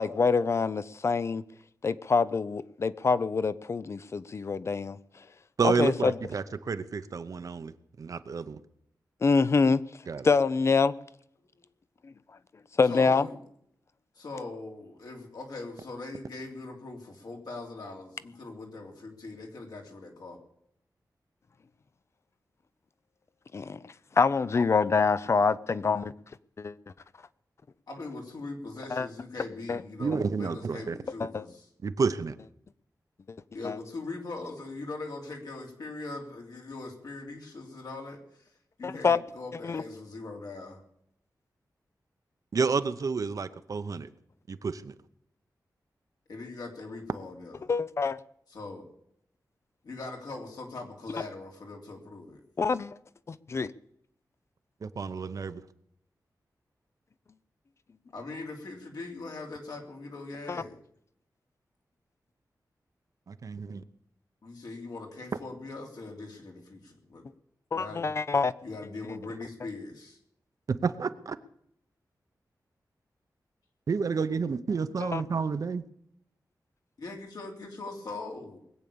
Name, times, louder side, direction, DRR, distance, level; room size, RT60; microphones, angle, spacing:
voice 1, 0.0-1.4 1.8-5.0 5.6-6.1 9.2-9.8 10.2-10.9 12.0-12.1 12.8-13.3 23.5-23.8 24.2-26.1 26.6-26.7 28.9-29.1 29.7-29.8 31.2-31.4 33.6-33.8 38.8-39.2 39.6-39.8 47.7-48.2 52.6-53.0 53.3-53.7 60.5-60.6 67.7-68.5 75.0-75.2, left 4 dB, 40° left, 17 dB, 0.5 m, -25 dB
voice 2, 5.6-8.6 10.1-10.3 30.0-31.0 31.8-32.3 42.5-44.1 44.5-44.9 54.8-55.6 63.3-63.8 70.7-71.4 73.9-75.8, right 5 dB, 55° right, 11 dB, 0.7 m, -30 dB
voice 3, 12.9-13.4 14.2-20.4 27.9-31.7 33.5-38.2 38.8-40.8 46.3-47.6 48.5-48.9 49.8-52.4 58.1-60.8 64.4-67.2 67.7-68.1 68.6-70.2 77.0-78.6, left 3 dB, 70° left, 1 dB, 3.1 m, -41 dB
20.5 x 8.6 x 6.9 m, 0.72 s
wide cardioid pair, 170°, 7 cm